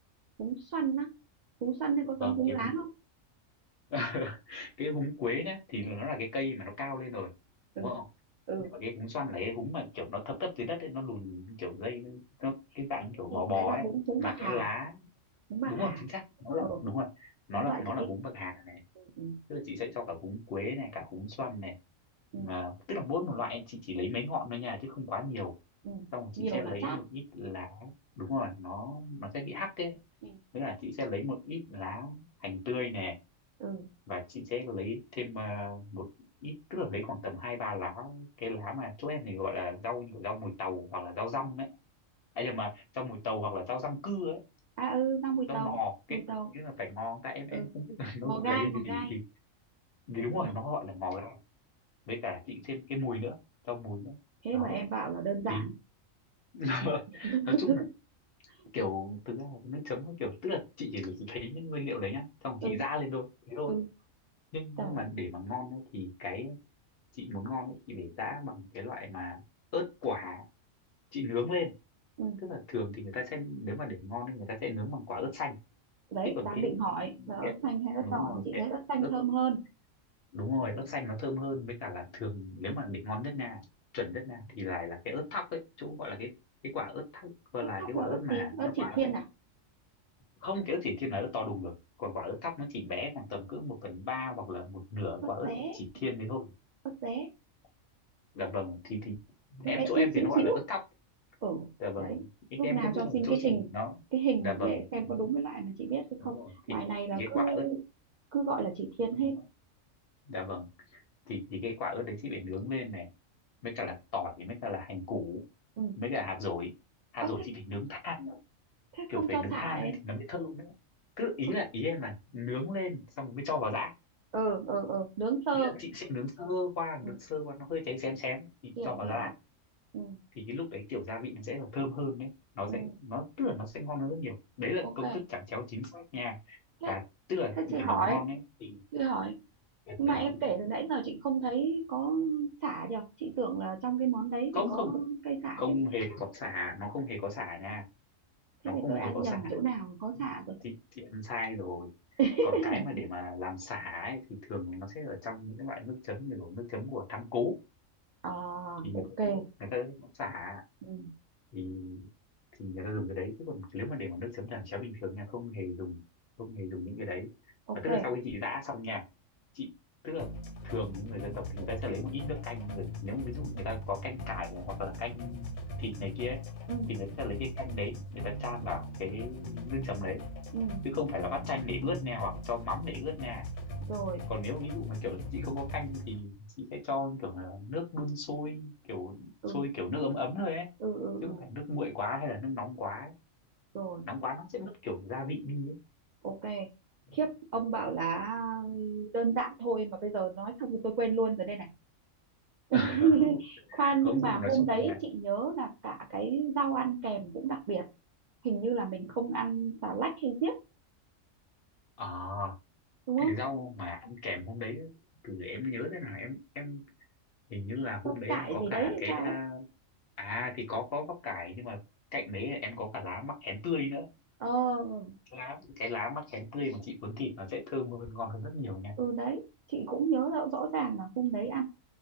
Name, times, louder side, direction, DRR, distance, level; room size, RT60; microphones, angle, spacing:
voice 1, 0.4-1.1 1.6-2.9 7.8-8.0 8.5-8.7 13.3-14.7 15.5-16.0 16.6-16.8 17.5-18.1 19.0-19.4 22.3-22.6 25.8-26.1 26.4-27.0 33.6-33.9 44.8-45.8 46.1-46.5 47.5-47.7 48.2-49.1 50.3-50.5 54.4-55.7 57.2-57.9 62.6-62.8 63.7-63.9 64.8-65.0 72.2-72.4 76.1-79.6 87.8-89.2 95.2-95.8 96.8-97.3 99.6-100.6 101.4-101.7 102.0-102.2 102.6-103.6 104.1-106.4 106.7-107.8 108.3-109.4 115.8-115.9 117.2-117.4 118.9-120.0 124.3-125.7 127.0-127.1 128.8-129.3 129.9-130.2 132.7-132.9 134.8-135.2 136.8-136.9 137.6-138.2 138.9-139.4 140.0-145.6 148.6-150.6 152.2-153.0 158.2-159.4 160.9-161.1 167.7-168.1 176.7-176.9 180.5-180.8 183.9-184.2 189.4-189.6 190.8-191.5 193.7-194.0 196.2-196.7 197.1-201.7 202.7-207.9 208.4-210.6 213.1-213.4 218.0-219.4 224.4-225.1 229.0-229.4 229.7-231.6, right 5 dB, 80° right, 1 dB, 0.4 m, -32 dB
voice 2, 2.2-2.7 3.9-7.3 7.8-8.0 8.7-13.9 14.2-15.1 15.7-18.8 19.5-21.7 22.4-25.5 26.1-30.0 30.5-33.2 34.1-36.1 36.4-41.7 42.4-44.4 45.5-49.2 50.1-51.4 52.1-53.4 53.6-54.2 54.5-54.8 55.5-55.6 56.5-57.8 58.7-63.7 64.5-66.6 67.1-69.4 69.7-70.4 71.1-71.7 72.4-75.6 76.3-76.8 77.1-77.5 78.0-78.6 79.0-79.1 80.3-83.6 83.9-86.3 86.6-89.0 90.4-96.5 98.3-99.2 99.5-100.8 101.8-102.2 102.5-103.9 104.4-104.8 105.1-105.2 106.2-106.8 107.1-107.6 110.3-110.7 110.9-113.1 113.6-115.4 116.0-116.7 117.1-118.4 119.1-120.7 121.2-123.9 125.5-129.3 130.5-132.3 132.6-136.6 136.8-137.0 137.3-138.8 139.9-140.2 144.5-144.9 145.6-147.8 148.6-149.5 150.6-151.9 152.4-154.2 154.5-157.5 158.8-159.4 159.7-160.6 161.5-162.1 162.6-166.0 166.4-167.3 167.8-169.0 169.5-169.7 170.0-170.3 170.6-176.4 176.9-180.2 180.9-183.4 184.3-190.7 191.2-193.1 194.0-195.8 197.1-197.2 202.7-203.4 203.8-205.0 212.0-212.5 213.2-214.9 215.2-216.8 217.5-219.6 220.2-221.8 222.1-224.1 225.3-228.9, left 3 dB, 60° left, 2 dB, 0.7 m, -36 dB
sound 1, 170.2-186.2, left 1 dB, 90° left, 1.0 m, -40 dB
2.3 x 2.0 x 2.6 m, 0.25 s
omnidirectional pair, 1.4 m